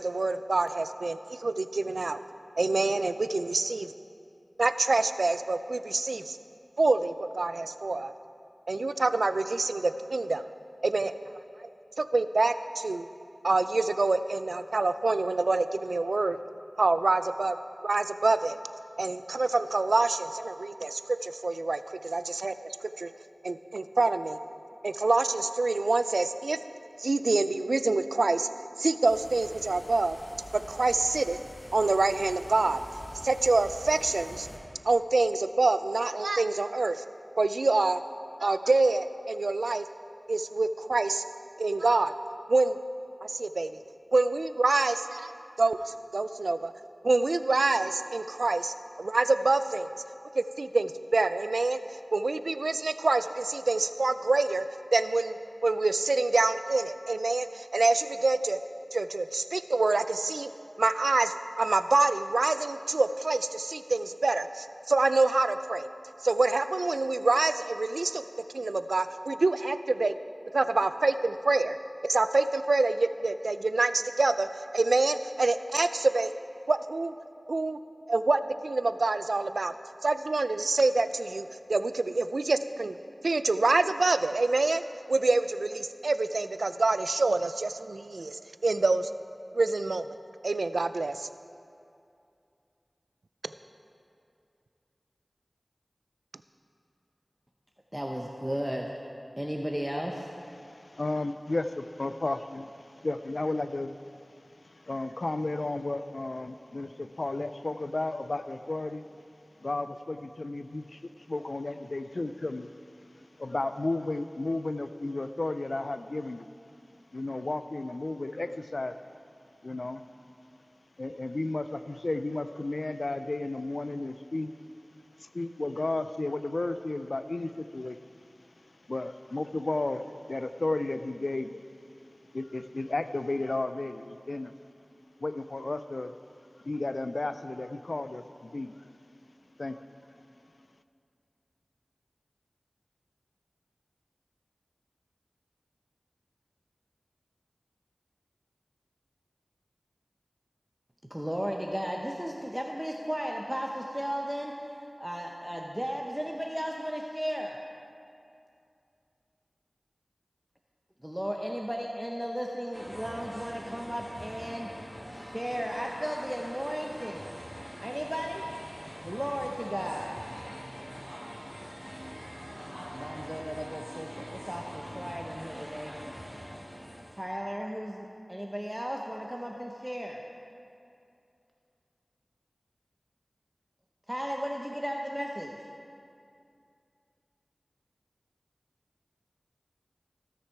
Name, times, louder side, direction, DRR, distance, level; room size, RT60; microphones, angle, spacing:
voice 1, 0.0-2.2 2.6-3.9 4.6-6.4 6.8-8.1 8.7-10.4 10.8-11.1 12.0-13.1 13.4-16.4 16.8-17.6 17.8-18.6 19.0-23.1 23.4-24.4 24.8-26.6 27.0-28.5 28.8-30.2 30.5-31.4 31.7-32.8 33.2-34.5 34.9-37.0 37.4-38.0 38.4-39.8 40.3-41.2 41.6-42.1 42.5-42.8 43.2-43.7 44.1-45.3 45.6-46.7 47.0-49.9 50.4-51.8 52.1-54.7 54.9-55.4 55.6-58.6 58.9-60.5 60.8-65.9 66.2-68.2 68.5-70.2 70.5-71.8 72.0-76.3 76.7-77.1 77.5-77.8 78.1-79.7 80.0-83.0 83.2-84.8 85.1-89.1 89.5-90.1 90.4-91.3 93.4-93.5, right 3 dB, 85° right, 11 dB, 0.3 m, -26 dB
sound 1, 29.0-34.6, left 1 dB, 50° left, 2.0 m, -46 dB
voice 2, 97.9-99.0 99.4-100.3 151.1-157.6 161.0-164.7 165.1-167.3 167.8-168.4 169.0-170.2 172.9-175.9 177.2-180.2 184.1-185.6, equal, 10° right, 0 dB, 0.7 m, -35 dB
voice 3, 100.6-104.0 104.6-109.0 109.6-112.7 113.2-116.5 117.1-119.0 119.6-120.0 121.0-124.5 125.2-128.0 128.9-131.6 132.3-134.5 135.2-136.1 136.6-138.8 139.6-139.8, left 2 dB, 65° left, 11 dB, 0.3 m, -33 dB
sound 2, 162.7-177.3, equal, 5° left, 2.3 m, -44 dB
15.5 x 6.7 x 4.6 m, 2.5 s
wide cardioid pair, 40°, 0 cm